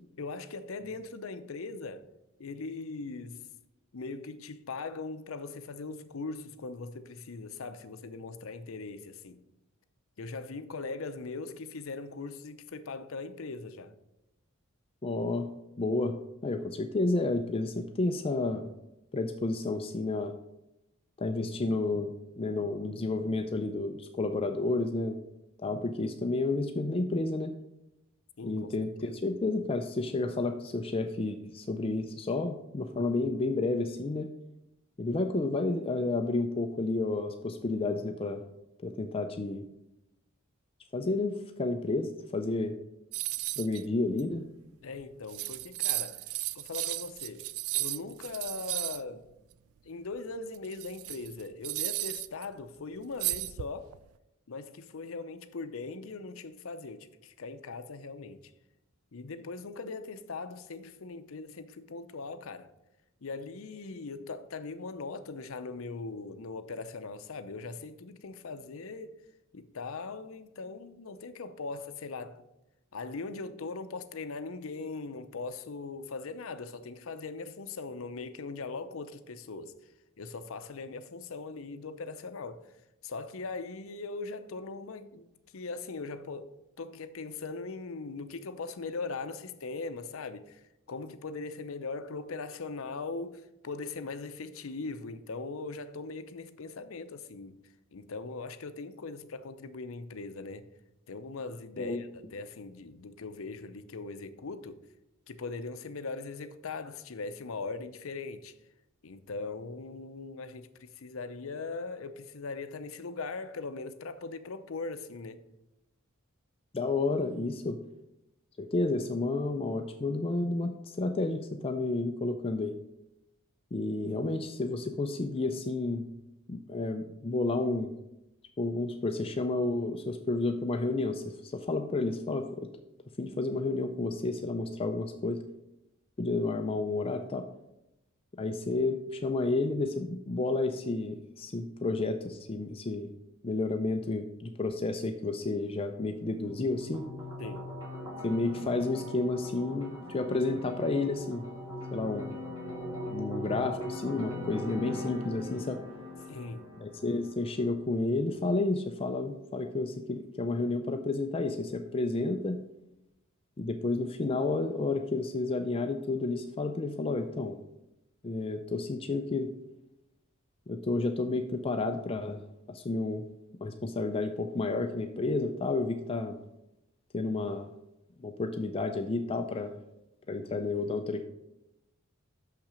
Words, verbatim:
Eu acho que até dentro da empresa, eles meio que te pagam para você fazer os cursos quando você precisa, sabe? Se você demonstrar interesse, assim. Eu já vi colegas meus que fizeram cursos e que foi pago pela empresa já. Ó, boa. Aí, com certeza, é, a empresa sempre tem essa predisposição, assim, na tá investindo, né, no, no desenvolvimento ali do- dos colaboradores, né, tal, porque isso também é um investimento na empresa, né? Sim, E com tenho, tenho certeza. certeza, cara, se você chega a falar com o seu chefe sobre isso só, de uma forma bem, bem breve, assim, né, ele vai, co- vai eh, abrir um pouco ali ó, as possibilidades, né, para para tentar te, te fazer, né, ficar na empresa, fazer progredir ali, né? É, então, porque, cara, vou falar pra você, eu nunca, em dois anos e meio da empresa, eu dei atestado, foi uma vez só, mas que foi realmente por dengue, eu não tinha o que fazer, eu tive que ficar em casa realmente. E depois nunca dei atestado, sempre fui na empresa, sempre fui pontual, cara. E ali eu tá, tá meio monótono já no meu no operacional, sabe? Eu já sei tudo que tem que fazer e tal, então não tem o que eu possa, sei lá, ali onde eu tô, eu não posso treinar ninguém, não posso fazer nada, eu só tenho que fazer a minha função. No meio que eu não dialogo com outras pessoas. Eu só faço ali a minha função ali do operacional. Só que aí eu já tô numa que assim, eu já po- tô que- pensando em no que que eu posso melhorar no sistema, sabe? Como que poderia ser melhor para o operacional poder ser mais efetivo. Então eu já tô meio que nesse pensamento assim. Então eu acho que eu tenho coisas para contribuir na empresa, né? Tem algumas ideias, É, até assim, de, do que eu vejo ali que eu executo, que poderiam ser melhores executadas se tivesse uma ordem diferente. Então, a gente precisaria, eu precisaria estar nesse lugar, pelo menos, para poder propor, assim, né? da hora, isso. Certeza, essa é uma, uma ótima de uma, de uma estratégia que você está me, me colocando aí. E realmente, se você conseguir, assim, é, bolar um, tipo, vamos supor, você chama o seu supervisor para uma reunião, você só fala para ele, você fala, "Pô, tô, tô a fim de fazer uma reunião com você, sei lá, mostrar algumas coisas, podia armar um horário e tal. Aí você chama ele, daí você bola esse, esse projeto, esse, esse melhoramento de processo aí que você já meio que deduziu, assim, Sim. você meio que faz um esquema assim, de apresentar para ele, assim, sei lá, um, um gráfico, assim, uma coisinha bem simples, assim, sabe? Sim. Aí você, você chega com ele e fala isso, você fala, fala que, você, que que é uma reunião para apresentar isso. Aí você apresenta e depois no final, a hora que vocês alinharem tudo ali, você fala para ele, fala, ó, então, estou sentindo que eu tô, já estou meio que preparado para assumir um- uma responsabilidade um pouco maior aqui na empresa e tal. Eu vi que está tendo uma, uma oportunidade ali e tal para para entrar na, na outra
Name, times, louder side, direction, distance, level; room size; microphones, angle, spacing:
voice 1, 0.2-2.0 2.4-3.4 3.9-9.4 10.2-13.9 28.4-28.7 29.0-29.2 44.8-46.3 46.5-47.5 47.7-49.3 49.8-53.9 54.5-58.5 59.1-62.7 63.2-69.1 69.5-72.4 72.9-79.7 80.2-82.7 83.0-86.5 86.8-97.6 97.9-100.7 101.1-104.8 105.3-108.6 109.0-115.4 147.4-147.7 156.3-156.7, left 3 dB, 70° left, 0.6 m, -40 dB
voice 2, 15.0-15.5 15.8-16.2 16.4-18.6 19.1-20.3 21.2-25.2 25.6-27.5 28.4-34.3 35.0-38.4 38.8-39.7 40.9-42.7 43.6-44.4 101.8-102.0 116.7-117.8 118.6-122.7 123.7-126.1 126.5-127.9 128.6-132.7 133.2-135.4 136.2-137.5 138.4-143.1 143.4-147.1 148.2-151.4 151.9-152.3 153.1-155.8 156.8-162.6 163.6-167.6 168.2-169.5 170.7-172.4 172.7-173.2 173.6-176.4 177.1-177.7 178.2-179.8 180.3-181.3, left 2 dB, 25° left, 0.4 m, -31 dB
sound 1, 43.1-43.8 44.2-44.3 45.0-45.1 45.3-49.0 50.5-52.4 53.2-54.0, right 16 dB, 80° right, 0.3 m, -34 dB
sound 2, 146.4-157.4, left 1 dB, 20° right, 1.7 m, -40 dB
6.6 x 5.8 x 5.1 m
head